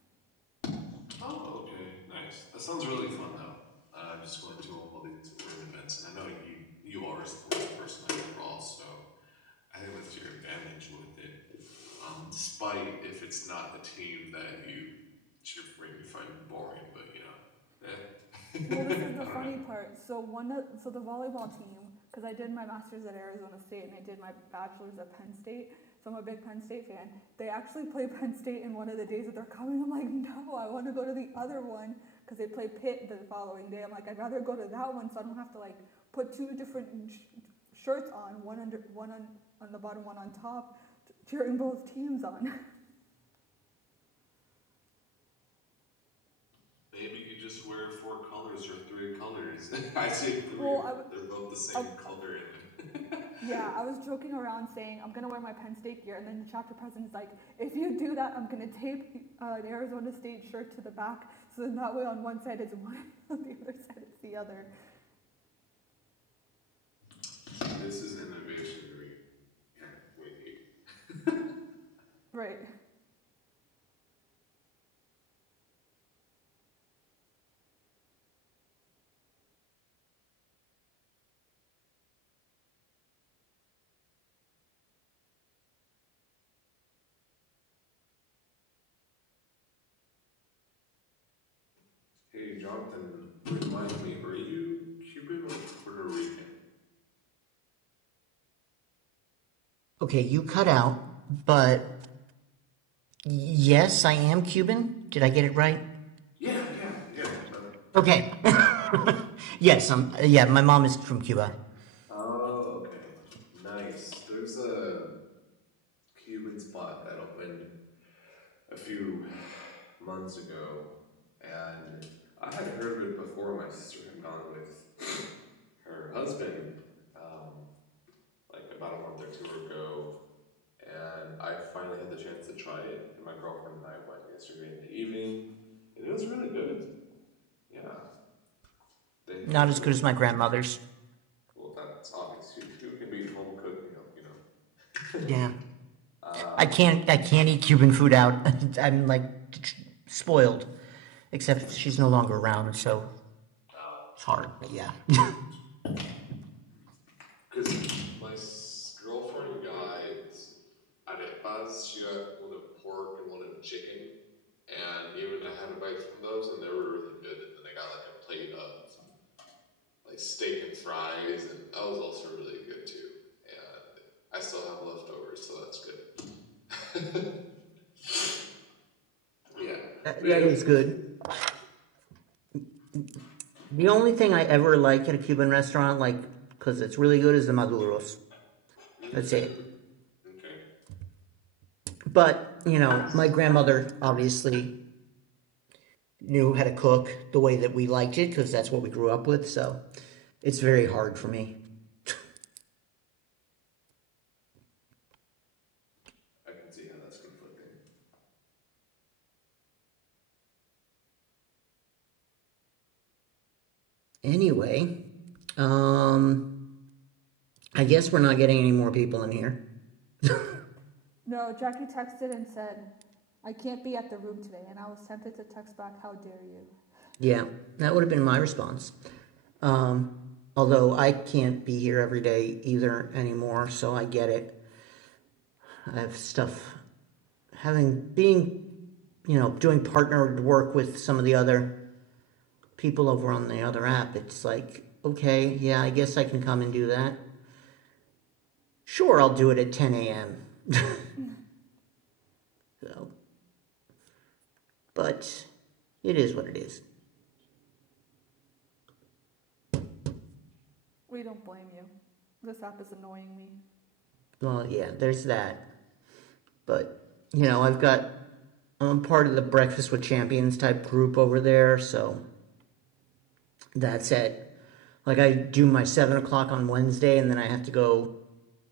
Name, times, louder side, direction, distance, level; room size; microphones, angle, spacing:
voice 1, 0.6-3.6 3.9-14.9 15.4-17.4 17.8-18.0 18.3-19.5 46.9-50.8 51.1-51.8 52.2-52.6 52.9-53.6 67.2-69.2 69.8-70.5 70.9-71.4 92.3-96.5 106.4-107.7 109.1-109.2 112.1-115.1 116.1-117.7 118.0-120.9 121.4-122.1 122.4-125.3 125.8-126.7 127.1-127.7 128.5-130.2 130.8-135.4 136.0-136.8 137.7-138.1 139.3-139.9 141.6-144.4 144.8-145.6 146.2-146.7 151.6-152.0 153.7-154.0 155.8-156.5 156.7-156.9 157.2-160.5 161.1-164.1 164.7-169.0 169.4-169.5 170.0-173.1 173.4-173.8 174.3-176.4 176.7-177.4 178.0-178.5 179.4-181.0 183.2-183.8 187.8-187.9 188.8-189.5 190.2-190.6 192.9-193.2 206.4-207.7, left 3 dB, 65° left, 5.8 m, -38 dB
voice 2, 18.7-37.4 37.7-39.3 39.6-42.8 50.6-51.1 51.7-51.9 53.4-65.1 72.3-72.8 221.3-222.9 223.4-227.2 251.2-251.4 261.1-261.9 262.4-263.6, right 2 dB, 5° right, 0.7 m, -39 dB
voice 3, 100.0-101.0 101.3-101.9 103.2-105.8 107.9-111.6 139.4-140.8 145.3-145.5 146.4-149.7 150.1-153.1 154.3-155.4 180.0-180.9 181.2-181.6 182.5-182.7 182.9-183.2 183.7-186.3 186.6-188.1 189.1-189.5 191.9-194.7 196.2-200.1 200.4-201.5 202.1-202.2 214.2-215.0 215.6-216.5 217.7-219.6 220.2-220.7 227.2-227.5 227.8-229.2 229.6-230.1 230.6-234.5 235.7-236.8 237.5-238.5 239.2-241.7 242.8-247.2 248.9-250.4 250.7-251.1 252.8-253.1 255.0-255.4 256.0-256.8 259.7-260.2 264.4-265.6 266.7-266.9 267.3-268.1 268.8-272.2 273.7-274.4 275.1-278.1, right 14 dB, 80° right, 0.8 m, -24 dB
14.5 x 9.7 x 5.6 m
cardioid pair, 145°, 47 cm